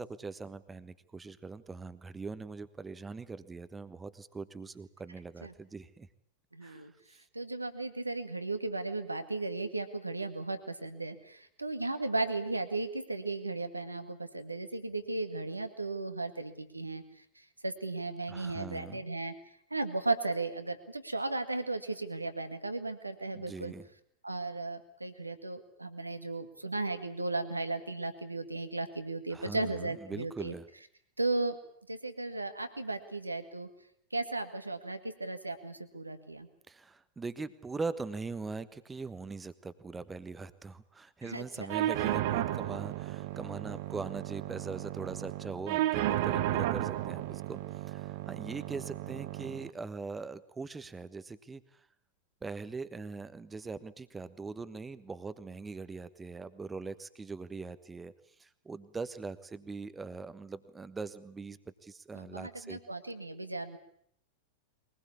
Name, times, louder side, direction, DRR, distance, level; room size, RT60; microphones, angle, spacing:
voice 1, 0.0-6.1 6.6-7.2 18.3-19.0 23.3-23.9 29.3-30.7 36.7-47.6 47.9-51.8 52.4-58.1 58.4-62.8, right 4 dB, 15° right, 14 dB, 1.3 m, -42 dB
voice 2, 6.5-6.9 7.3-17.0 17.6-19.3 19.7-23.7 24.2-30.5 31.2-31.6 31.9-33.7 34.1-36.5 41.2-41.8 62.2-63.8, right 2 dB, 85° right, 8 dB, 2.1 m, -35 dB
sound 1, 41.7-49.7, right 14 dB, 50° right, 1.1 m, -33 dB
23.0 x 20.0 x 8.5 m, 0.68 s
figure-of-eight pair, 90°, 0 cm